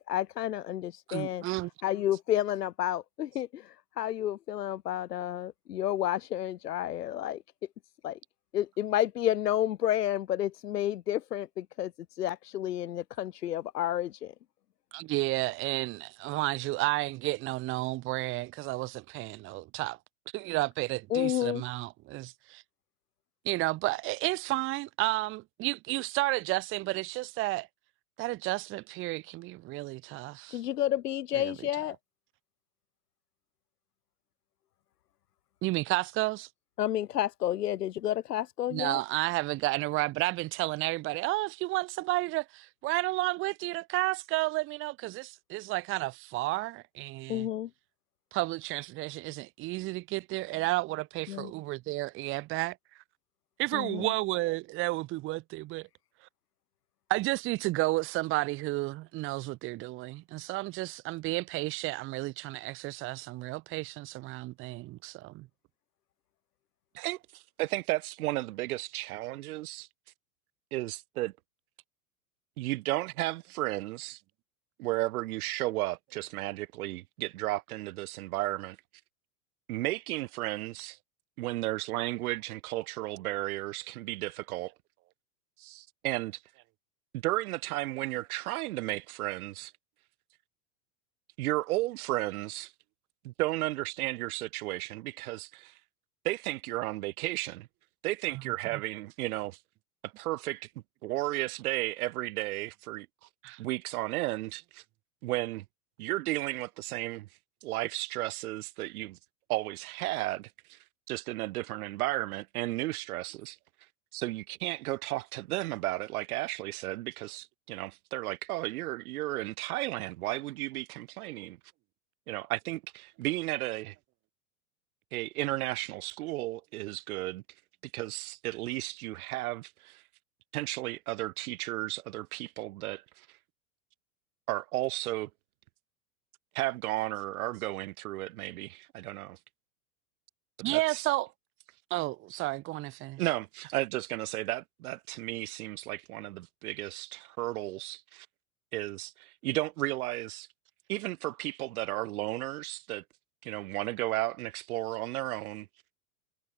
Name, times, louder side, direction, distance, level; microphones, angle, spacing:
voice 1, 0.0-1.5 1.8-7.4 8.0-8.2 8.5-11.9 12.2-14.3 21.1-21.6 30.5-32.0 36.8-39.0 47.3-47.7 51.3-51.5 53.7-54.1, left 12 dB, 85° left, 2.2 m, -30 dB
voice 2, 1.1-1.7 14.9-20.0 20.3-22.6 23.4-27.7 28.2-30.6 31.3-31.5 35.6-36.5 38.7-47.5 48.3-52.8 53.6-55.9 57.1-65.5 98.3-98.4 98.7-98.8 103.4-103.6 140.6-141.3 141.9-143.2, right 20 dB, 30° right, 0.6 m, -32 dB
voice 3, 67.0-69.9 70.7-71.3 72.6-74.2 74.8-78.8 79.7-81.0 81.4-84.7 85.6-86.4 87.1-89.7 91.4-92.7 93.2-95.7 96.2-97.7 98.0-99.6 100.2-100.7 101.0-103.3 103.6-104.8 105.2-105.6 106.0-107.3 107.6-109.2 109.5-110.8 111.1-113.6 114.1-121.6 122.3-123.9 125.1-127.4 127.9-130.0 130.5-133.3 134.5-135.3 136.5-139.4 140.7-141.0 143.2-148.3 148.7-150.5 150.9-153.0 153.4-155.7, right 18 dB, 65° right, 1.6 m, -34 dB
hypercardioid pair, 120°, 46 cm